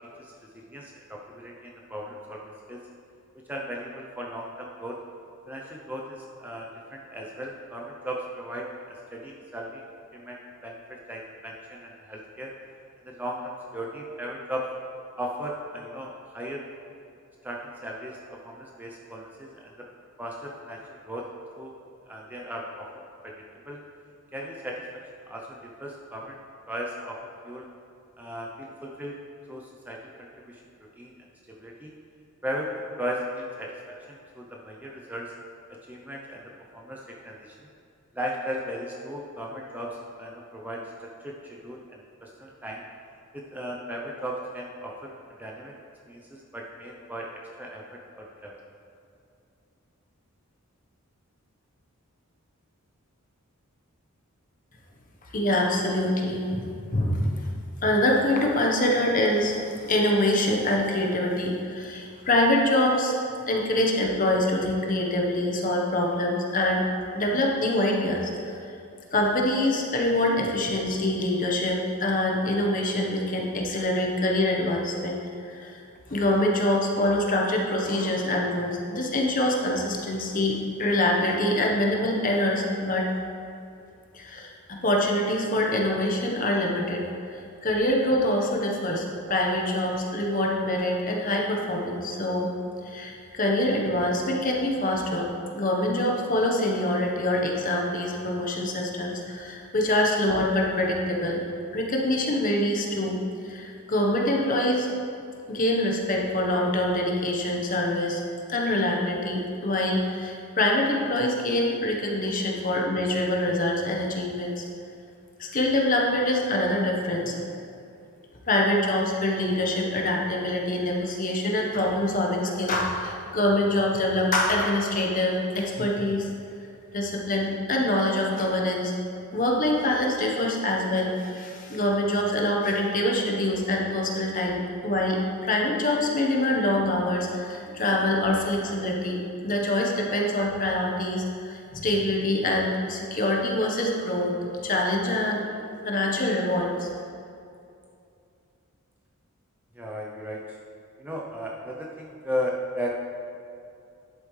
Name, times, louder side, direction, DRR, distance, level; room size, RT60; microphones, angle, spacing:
voice 1, 0.2-2.8 3.5-5.0 5.5-9.8 10.1-12.5 13.1-14.7 15.2-16.6 17.4-19.9 20.2-20.8 21.0-21.3 21.6-21.7 22.1-22.9 23.2-23.3 23.7-23.8 24.3-24.8 25.3-26.4 26.7-27.2 27.4-27.6 28.2-29.1 29.5-30.6 31.0-31.1 31.5-31.9 32.4-33.7 34.1-35.3 35.7-36.4 36.7-37.7 38.1-40.8 41.2-42.8 43.3-45.1 45.4-45.7 46.1-48.5 149.7-150.4 151.0-153.0, equal, 10° right, -2 dB, 0.6 m, -36 dB
voice 2, 55.3-57.3 57.8-63.1 63.5-66.9 67.1-68.6 69.1-75.2 75.5-75.8 76.1-83.0 84.1-92.5 92.8-95.3 95.6-101.4 101.7-103.2 103.4-104.9 105.5-108.2 108.5-114.6 115.4-117.5 118.5-126.3 126.9-128.9 129.3-144.3 144.6-145.5 145.8-146.9, left 1 dB, 40° left, -1 dB, 1.0 m, -25 dB
11.0 x 8.2 x 3.2 m, 2.6 s
head